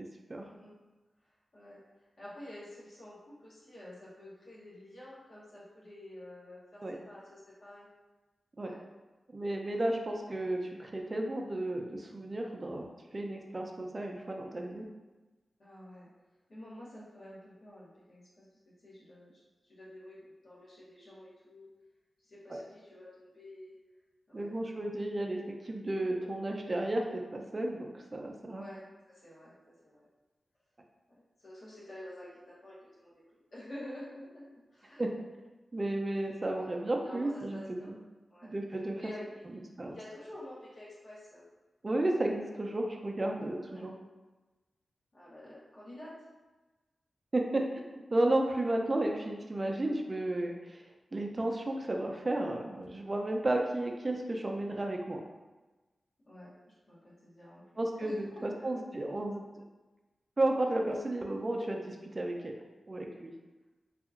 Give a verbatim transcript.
C'est super. Mmh. Ouais. Et après, il y a ceux qui sont en couple aussi, heu, ça peut créer des liens comme ça peut les, heu, faire Ouais. sépa se séparer. Ouais. Ouais. Mais mais là, je pense que tu crées tellement de de souvenirs dans tu fais une expérience comme ça une fois dans ta vie. Ah ouais. Mais moi moi, ça me ferait un peu peur le Pékin Express parce que tu sais, tu dois ch tu dois des oui, dormir chez des gens et tout. Tu sais pas Ouais. sur qui tu vas tomber. Ah Mais ouais. bon, je me dis, il y a les équipes de tournage derrière, tu es pas seule, donc ça ça va. Ouais, ça c'est vrai, ça c'est vrai. Ouais. Sau sauf si tu arrives dans un guet-apens et que tout le monde est pris. Mais mais ça m'aurait bien Normalement, plu ça quand se passe j'étais bien. petite Ouais. de fai de Mais, faire ce heu, genre il y a d'expérience. toujours, non, Pékin Express? Oui, oui, ça existe toujours, je regarde, heu, Ouais. toujours. Ah bah, candidate. Non, non, plus maintenant et puis tu imagines, je me les tensions que ça doit faire, heu, je vois même pas qui qui est-ce que j'emmènerais avec moi. Ouais, je pourrais pas te dire non Je plus. pense que de toute façon, on se dit on se d peu importe la personne, il y a un moment où tu vas discuter avec elle ou avec lui.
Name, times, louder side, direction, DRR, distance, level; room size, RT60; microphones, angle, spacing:
voice 1, 0.4-0.7 1.2-1.8 2.2-7.9 8.6-8.8 10.2-10.4 15.6-16.1 16.5-18.5 18.8-21.7 22.2-23.7 24.3-24.9 28.5-29.5 29.8-30.1 31.1-35.1 36.5-37.9 38.3-39.6 39.9-41.5 43.6-43.9 45.1-46.1 56.3-56.5 56.9-58.8, left 1 dB, 65° left, -9 dB, 1.1 m, -49 dB
voice 2, 9.3-14.9 22.5-22.6 24.3-28.6 35.0-35.1 35.7-38.0 38.4-39.0 39.8-40.0 41.8-43.9 47.3-47.6 47.9-50.8 51.1-55.2 57.8-59.5 60.4-62.5 62.9-63.3, right 1 dB, 35° right, 2 dB, 0.4 m, -33 dB
2.8 x 2.4 x 2.5 m, 1.2 s
wide cardioid pair, 75°, 0 cm